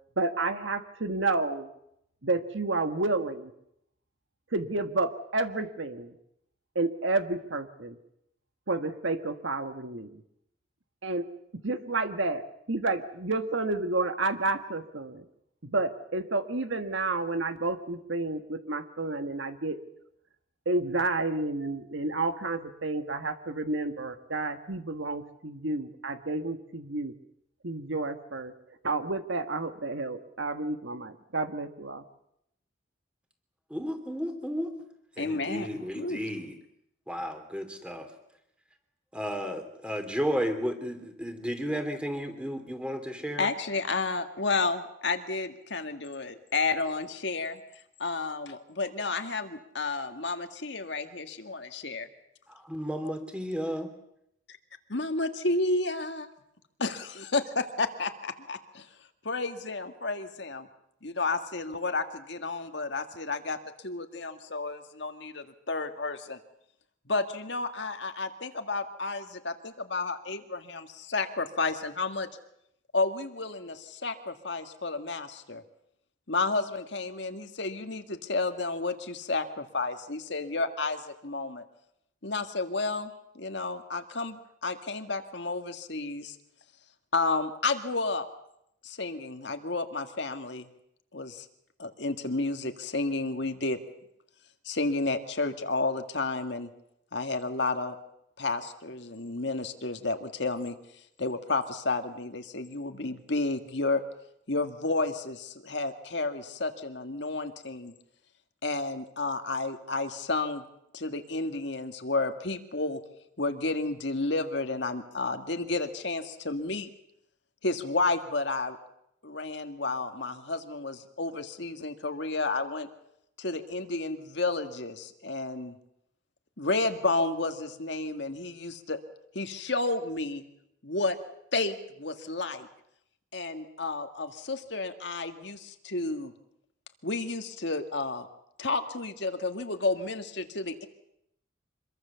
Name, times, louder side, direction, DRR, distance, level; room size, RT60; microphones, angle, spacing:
voice 1, 0.2-1.7 2.2-3.5 4.5-6.1 6.7-8.0 8.7-10.2 11.0-11.3 11.6-15.3 15.6-19.8 20.6-27.1 27.6-28.5 28.8-32.0, right 2 dB, 75° right, 9 dB, 1.6 m, -30 dB
voice 2, 33.7-34.7 35.2-36.5 37.1-38.1 39.1-43.5 52.5-53.9, equal, 5° right, 6 dB, 2.9 m, -33 dB
voice 3, 35.2-35.7 36.0-36.2 43.4-47.6 48.0-52.1 54.9-56.3 56.8-58.9 59.2-60.7 61.0-63.6 63.8-66.4 67.1-72.3 72.9-75.6 76.3-81.6 82.2-86.4 87.1-88.2 88.8-90.7 91.1-91.5 91.8-93.8 94.6-96.7 97.1-98.0 98.4-100.8 101.2-104.0 104.5-107.9 108.6-110.6 110.9-113.0 113.4-116.9 117.6-118.8 119.2-122.9 123.4-125.8 126.6-129.0 129.4-130.4 130.8-131.2 131.5-132.7 133.3-136.3 137.0-138.3 138.6-140.9, left 3 dB, 60° left, 7 dB, 1.9 m, -31 dB
25.5 x 22.5 x 7.0 m, 0.77 s
head